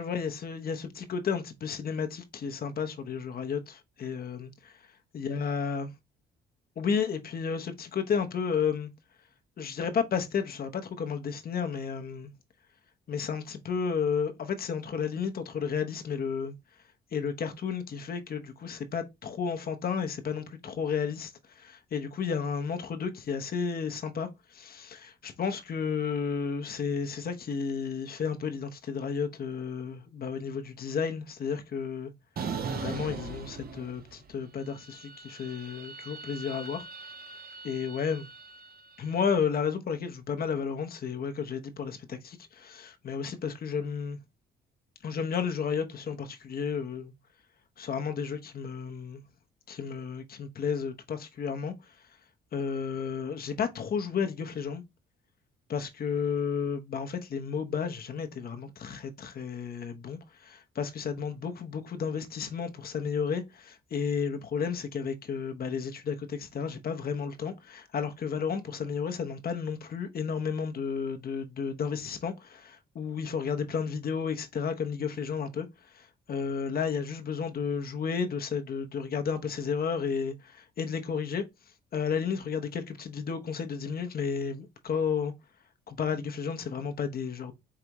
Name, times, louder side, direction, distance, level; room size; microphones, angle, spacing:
voice 1, 0.0-4.8 5.1-5.9 6.8-8.9 9.6-12.3 13.1-16.5 17.1-32.1 32.7-36.9 37.6-38.3 39.0-44.2 45.0-47.1 47.8-49.2 49.7-51.7 52.5-54.8 55.7-81.4 81.9-85.3 85.9-87.5, left 6 dB, 50° left, 0.9 m, -32 dB
sound 1, 32.4-34.3 34.6-38.9, right 5 dB, 50° right, 0.9 m, -40 dB
4.8 x 3.4 x 3.0 m
cardioid pair, 90°, 20 cm